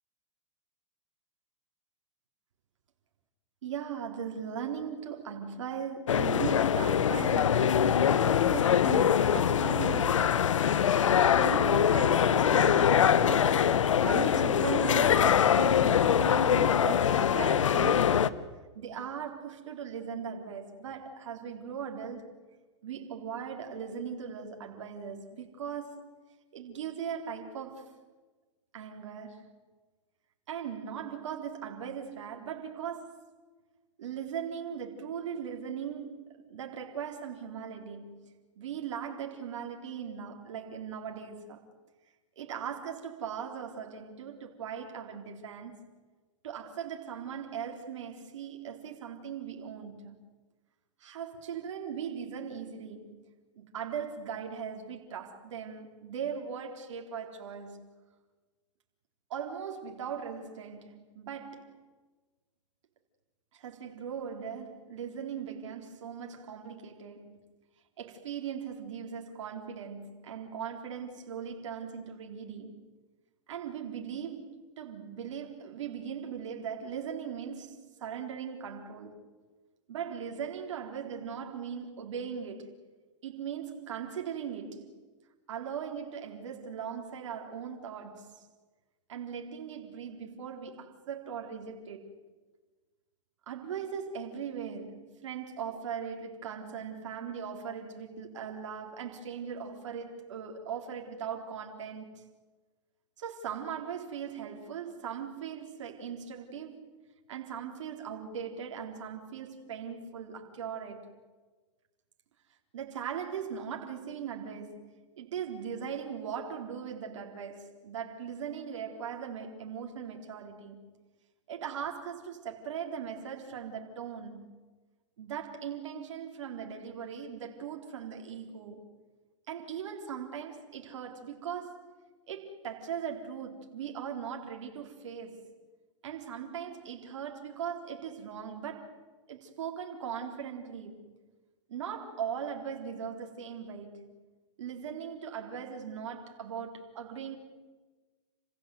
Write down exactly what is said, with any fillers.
Yeah, this learning to advise they are pushed to listen the advice, but as we grow adult, we avoid listening to those advices because it gives you a type of anger, and not because this advice is rare, but because listening, the truly listening, that requires some humility. We lack that humility in now, like in nowadays. It asks us to pause our certainty, to quiet our defense, to accept that someone else may see uh, see something we won't. As children, we listen easily. Adults guide us, we trust them. Their words shape our choice, almost without resistance. But as we grow older, listening becomes so much complicated. Experiences gives us confidence, and confidence slowly turns into rigidity. And we believe to believe we begin to believe that listening means surrendering control. But listening to advice does not mean obeying it. It means considering it, allowing it to exist alongside our own thoughts, and letting it breathe before we accept or reject it. Advice is everywhere. Friends offer it with concern, family offer it with uh, love, and stranger offer it uh, offer it without content. So some advice feels helpful, some feels like instructive, and some feels outdated, and some feels painful, accurate. The challenge is not receiving advice; it is deciding what to do with that advice. That listening requires a ma- emotional maturity. It asks us to separate the message from the tone, that intention from the delivery, the truth from the ego. And even sometimes it hurts because it touches a truth we are not ready to face. And sometimes it hurts because it is wrong, but it's spoken confidently. Not all advice deserves the same weight. Listening to advice is not about agreeing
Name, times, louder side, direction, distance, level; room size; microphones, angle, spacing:
voice 1, 3.6-10.5 11.4-18.3 18.7-22.3 22.8-26.1 26.5-28.0 28.7-29.5 30.5-33.3 34.0-38.3 38.6-41.6 42.4-45.8 46.4-50.2 51.0-53.2 53.6-57.9 59.3-61.8 63.5-67.4 68.0-72.8 73.5-79.3 79.9-82.8 83.2-85.0 85.5-88.4 89.1-92.2 93.5-102.2 103.2-106.9 107.3-111.2 112.7-120.8 121.5-124.5 125.2-128.9 129.5-131.9 132.3-135.5 136.0-139.0 139.3-141.2 141.7-144.2 144.6-147.4, right 7 dB, 75° right, 3.9 m, -39 dB
sound 1, 6.1-18.3, left 8 dB, 85° left, 1.1 m, -24 dB
29.5 x 16.0 x 9.6 m
hypercardioid pair, 110°, 16 cm